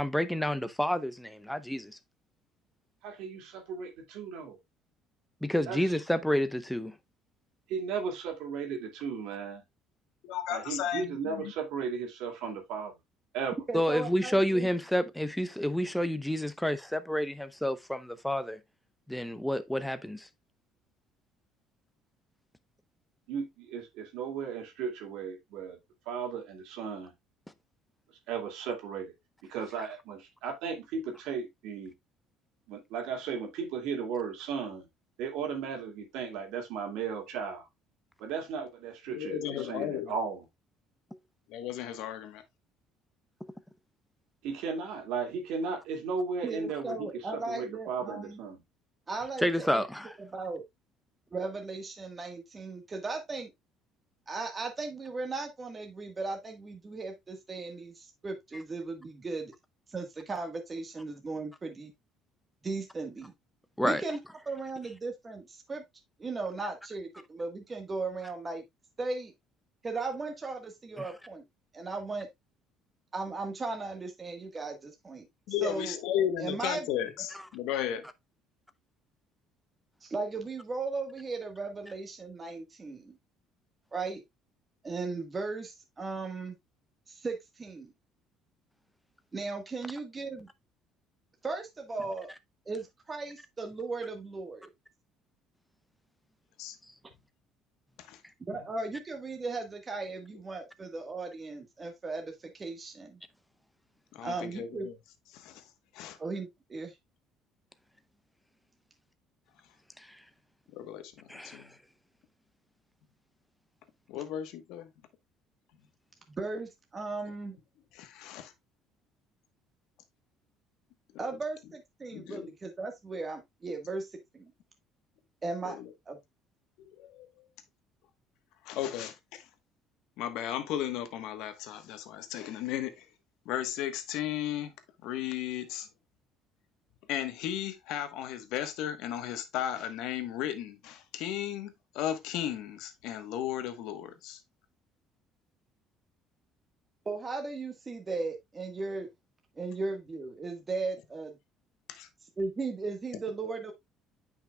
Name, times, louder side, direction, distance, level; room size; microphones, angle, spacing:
voice 1, 0.0-2.0 5.4-6.9 13.7-18.6 19.1-20.3 41.1-41.2 43.4-43.5 49.4-50.1 63.8-64.0 71.0-71.1 110.0-110.1 111.3-111.6, equal, 5° left, 0.7 m, -29 dB
voice 2, 3.0-4.6 5.7-5.8 7.7-9.6 10.5-12.9 13.3-13.6 23.3-25.8 26.1-27.1 28.3-29.1 29.5-31.9 32.7-34.9 35.2-37.7 38.2-40.4 44.4-48.6, right 6 dB, 80° right, 2.3 m, -35 dB
voice 3, 10.2-11.5 39.1-40.2 41.5-42.4 75.5-78.1 96.6-96.7 98.0-98.2 104.1-104.9 105.3-105.6 105.9-106.2 110.7-111.7 114.1-114.9 117.9-118.5 122.1-122.5 125.6-125.9 127.0-127.3 128.6-129.5 130.2-133.0 133.4-134.7 135.0-135.9 137.1-144.4 151.9-152.1, left 11 dB, 80° left, 1.2 m, -35 dB
voice 4, 13.7-14.7 46.4-48.4 49.1-49.8 50.2-50.6 51.3-53.5 54.3-59.5 59.9-61.9 62.6-63.3 63.8-64.2 64.4-65.8 66.2-68.6 69.0-69.3 69.8-71.4 71.7-72.3 73.1-75.3 75.6-76.0 76.4-76.9 80.0-83.2 83.9-84.2 84.8-86.5 87.1-87.9 89.3-90.5 91.4-92.3 92.6-94.7 98.5-103.2 104.2-104.9 106.2-106.9 116.3-117.6 121.2-124.1 124.3-124.5 125.4-125.8 126.1-126.2 147.0-149.1 149.6-151.3 152.4-153.7, right 3 dB, 25° right, 1.5 m, -36 dB
9.0 x 5.5 x 2.3 m
cardioid pair, 120°, 0 cm